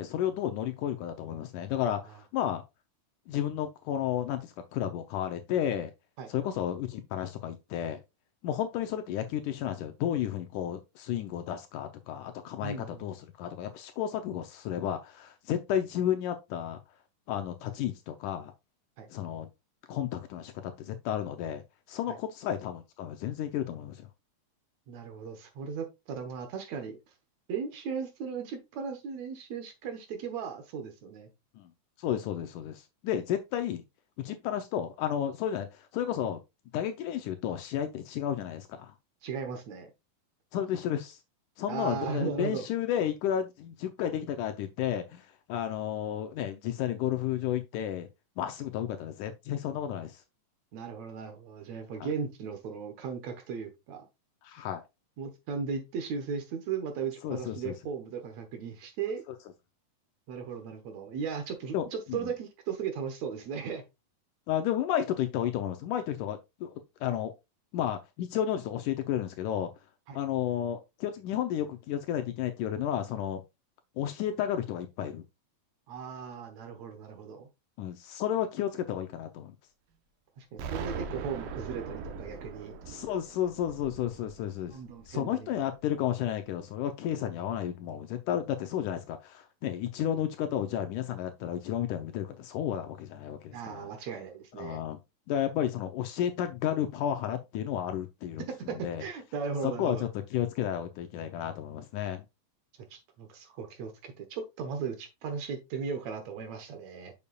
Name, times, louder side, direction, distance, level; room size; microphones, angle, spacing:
voice 1, 0.0-2.6 3.3-5.9 6.3-8.0 8.4-16.8 17.3-18.5 19.1-19.5 19.9-21.6 21.9-24.1 31.6-31.7 32.0-33.8 34.2-36.4 36.7-38.9 40.5-41.2 41.6-48.1 48.4-50.1 54.4-54.8 57.2-57.8 61.7-62.3 64.5-66.7 67.0-67.3 67.7-69.7 70.2-73.4 74.0-75.2 77.8-79.6 82.9-84.8 85.1-93.9 94.6-95.0 95.3-99.0 99.6-102.2, left 10 dB, 75° left, 2.0 m, -32 dB
voice 2, 12.6-13.1 19.0-19.1 22.1-22.2 24.9-27.0 27.5-31.3 39.2-39.9 41.7-42.7 50.7-54.1 55.2-59.2 60.3-63.8 70.1-70.2 75.9-77.5 80.4-82.8 84.7-85.6 93.5-94.8 98.5-100.0 102.9-107.1, right 6 dB, 65° right, 2.0 m, -37 dB
Explosion, 80.6-85.4, right 5 dB, 85° right, 2.5 m, -41 dB
7.0 x 6.7 x 2.3 m
omnidirectional pair, 4.0 m